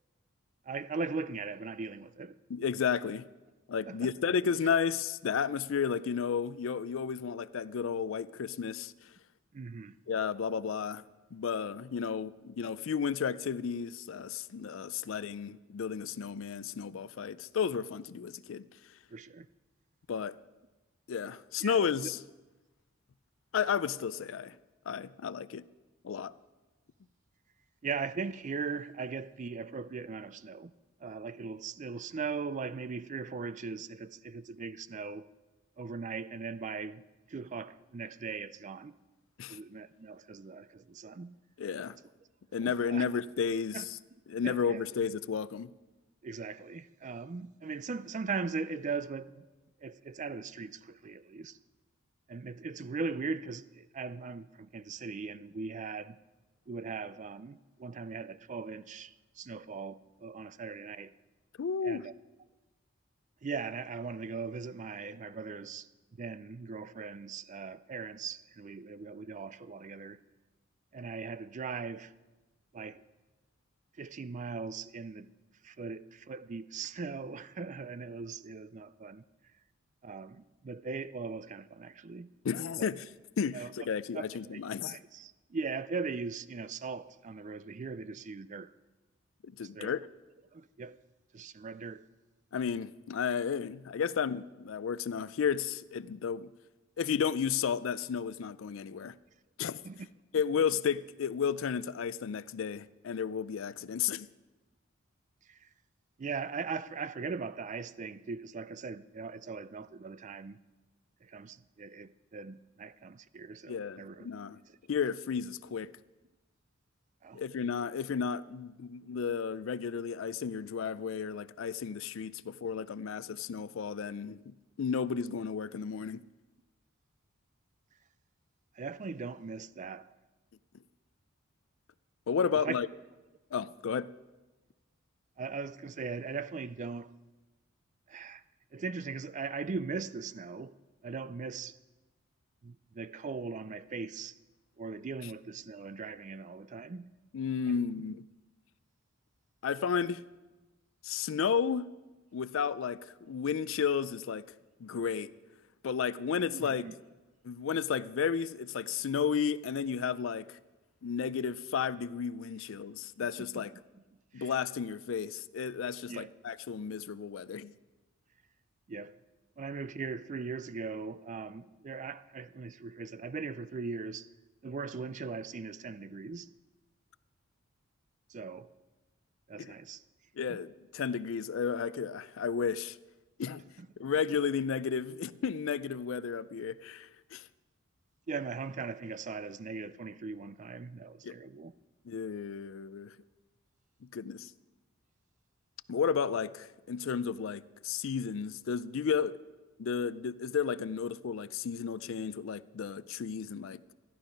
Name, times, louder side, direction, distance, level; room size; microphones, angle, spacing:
voice 1, 0.7-2.4 3.9-4.1 9.5-10.0 19.1-19.5 21.6-22.1 27.8-30.7 31.0-35.3 35.8-37.0 37.3-39.0 39.5-41.4 42.6-43.0 43.7-43.9 44.4-44.8 46.2-49.4 49.8-51.6 52.3-56.2 56.7-61.1 61.8-62.1 63.4-70.2 70.9-72.1 72.7-73.0 74.0-75.3 75.6-79.2 80.0-82.3 82.8-82.9 83.5-83.7 84.1-88.7 89.6-89.9 90.5-91.0 91.3-92.0 99.8-100.0 105.5-105.7 106.2-110.6 111.2-114.3 114.7-114.8 117.2-117.4 123.3-123.4 128.7-130.1 132.5-132.8 135.4-137.1 138.1-138.4 138.7-140.8 141.0-141.8 142.6-144.4 144.8-147.1 156.5-156.9 163.4-163.6 164.3-164.5 166.1-166.3 168.9-169.2 169.6-174.3 174.6-176.5 178.3-178.7 179.5-180.0 180.5-180.6 183.8-183.9 188.3-191.7, right 4 dB, 35° right, 0.4 m, -39 dB
voice 2, 2.5-3.3 3.7-8.9 10.1-11.0 11.3-18.7 20.1-20.4 21.1-22.2 23.5-24.6 24.9-25.6 26.0-26.3 39.4-39.6 41.6-42.0 42.5-43.8 44.3-45.7 61.6-62.0 82.4-83.1 83.4-85.0 89.4-90.0 92.5-96.5 97.0-99.2 99.6-99.8 100.3-104.3 113.7-114.6 114.9-115.9 117.3-126.3 132.3-132.9 133.5-134.1 147.3-148.3 149.6-150.2 151.0-151.9 152.3-154.5 154.8-155.3 155.8-156.9 157.4-160.6 161.0-163.7 164.3-167.7 179.6-179.7 180.4-183.0 183.4-183.6 184.0-187.5 191.2-191.4 192.1-193.1 194.1-194.5 195.9-199.4 199.8-203.8, left 6 dB, 65° left, 0.4 m, -33 dB
13.5 x 11.5 x 5.2 m
head